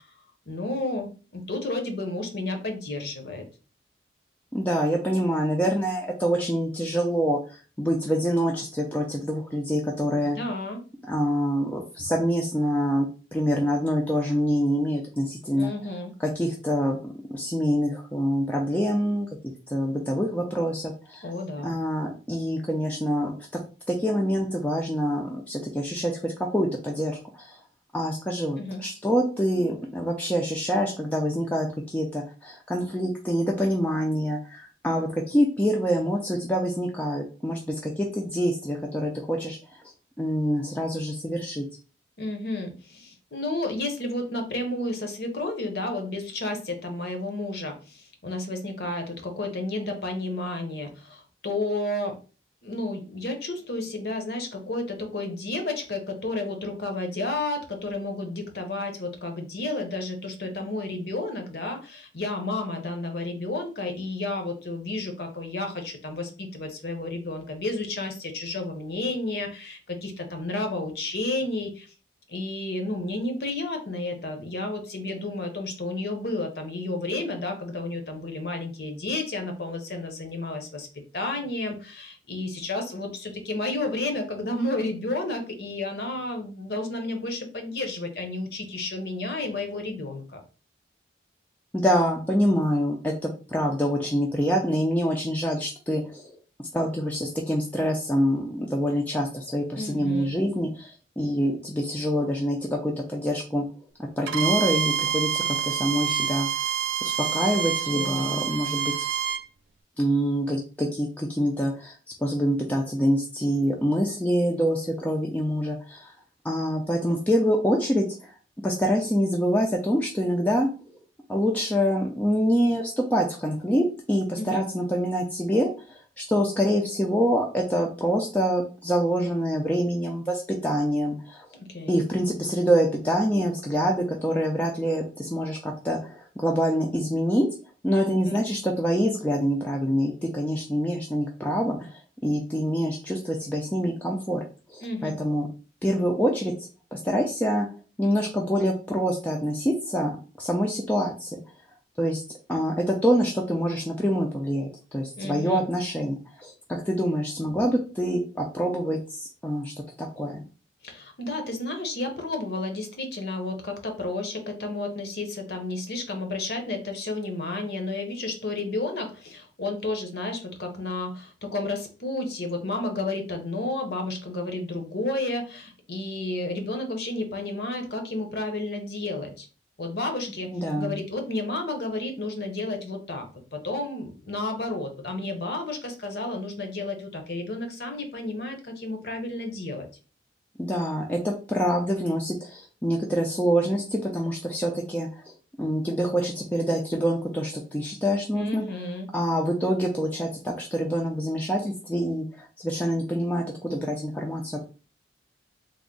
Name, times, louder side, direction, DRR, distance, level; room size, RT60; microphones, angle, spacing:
voice 1, 0.5-3.4 10.2-10.8 15.5-16.1 21.2-21.8 28.6-28.8 42.2-52.2 52.6-71.9 72.3-80.9 81.1-90.4 99.7-100.4 107.9-108.4 124.3-124.6 131.6-132.0 138.2-138.4 144.8-145.2 155.2-155.7 160.8-179.5 179.8-189.9 198.3-199.1, left 2 dB, 60° left, 5 dB, 0.7 m, -31 dB
voice 2, 4.5-7.4 7.8-10.4 11.1-15.7 16.2-19.3 19.7-21.3 21.6-23.4 23.9-27.6 27.9-39.8 40.2-41.7 91.7-103.7 104.0-106.5 107.0-109.1 110.0-111.9 112.2-116.1 116.4-118.3 118.6-120.7 121.3-131.5 131.9-137.5 137.8-144.4 144.7-145.5 145.8-146.5 146.9-147.7 148.0-151.4 152.0-152.2 152.5-159.7 160.0-160.4 180.5-181.0 190.6-195.3 195.6-198.7 199.1-204.6, equal, 10° left, 0 dB, 0.3 m, -26 dB
Bowed string instrument, 104.3-109.4, right 9 dB, 80° right, 0.4 m, -27 dB
3.4 x 2.0 x 3.8 m, 0.36 s
head